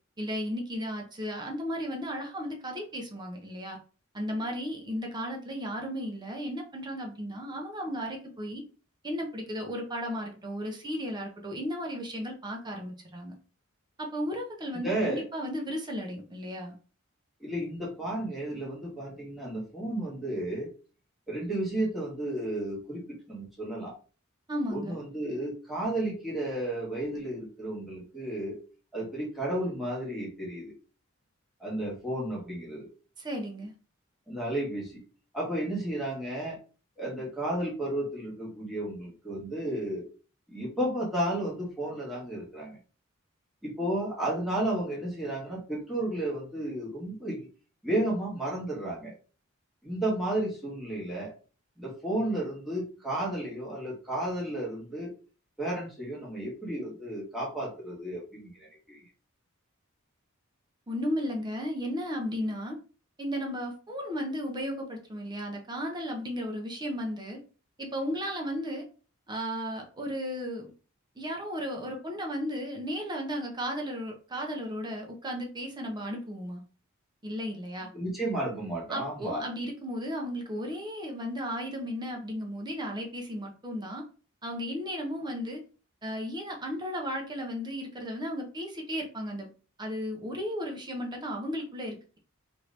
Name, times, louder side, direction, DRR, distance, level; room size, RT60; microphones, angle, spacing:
voice 1, 0.2-3.8 4.1-8.6 9.0-13.3 14.0-16.8 24.5-25.0 33.2-33.7 60.9-62.8 63.2-67.4 67.8-68.9 69.3-70.7 71.2-76.6 77.2-77.9 78.9-84.0 84.4-85.6 86.0-89.5 89.8-92.2, equal, 20° right, 1 dB, 0.7 m, -34 dB
voice 2, 14.8-15.2 17.4-20.7 21.3-23.9 24.7-28.6 28.9-30.7 31.6-32.9 34.3-35.0 35.3-36.6 37.0-40.1 40.5-42.8 43.6-47.4 47.8-49.1 49.8-51.3 51.8-55.1 55.6-59.0 77.9-79.4, right 1 dB, ahead, -6 dB, 1.3 m, -32 dB
2.9 x 2.6 x 3.1 m, 0.37 s
head